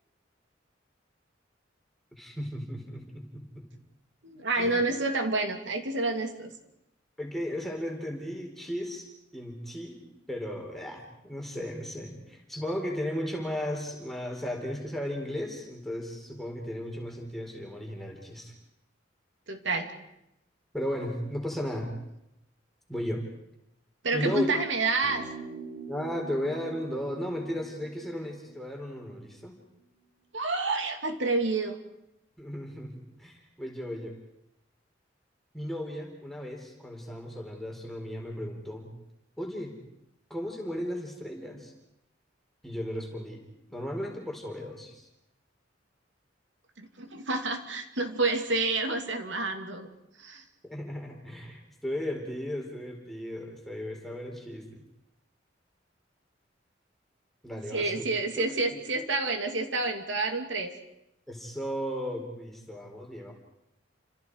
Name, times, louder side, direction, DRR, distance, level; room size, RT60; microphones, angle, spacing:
voice 1, 2.2-3.4 4.6-4.8 7.2-9.1 9.3-10.0 10.3-18.5 20.7-21.9 22.9-23.2 24.1-24.5 25.9-29.6 32.4-32.9 33.2-34.1 35.5-38.9 39.4-39.8 40.3-41.7 42.6-43.4 43.7-45.0 50.7-54.8 57.4-58.1 58.4-58.5 61.3-63.3, equal, ahead, 0 dB, 4.2 m, -35 dB
voice 2, 4.2-6.5 19.5-19.9 24.0-25.3 30.3-31.8 46.8-49.9 50.2-50.4 57.7-60.7, right 3 dB, 90° right, 5 dB, 2.8 m, -29 dB
sound 1, 25.0-29.6, right 4 dB, 60° right, 3.9 m, -45 dB
29.5 x 27.0 x 4.9 m, 0.83 s
head